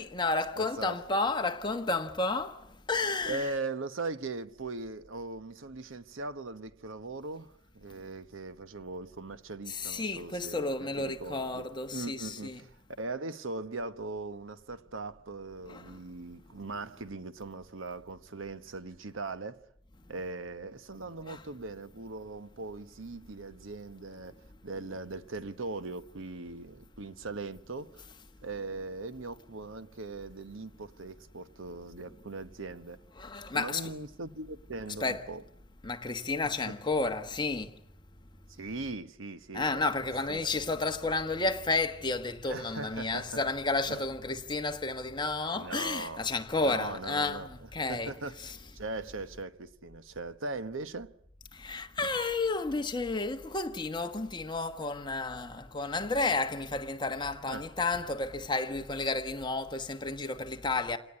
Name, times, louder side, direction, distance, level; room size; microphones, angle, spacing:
voice 1, 0.0-2.6 2.9-3.5 9.7-12.6 15.7-15.9 21.3-21.4 33.2-33.9 35.0-35.2 35.8-37.7 39.5-48.1 48.4-48.6 51.5-61.0, left 3 dB, 20° left, 1.3 m, -32 dB
voice 2, 0.5-1.0 3.3-12.7 13.0-19.6 20.1-28.0 28.4-33.0 33.5-35.4 36.4-36.7 38.5-39.9 40.3-40.5 42.5-43.4 43.9-44.1 45.5-46.3 46.6-51.1 57.5-57.7, right 3 dB, 70° right, 1.1 m, -40 dB
28.0 x 18.5 x 9.6 m
head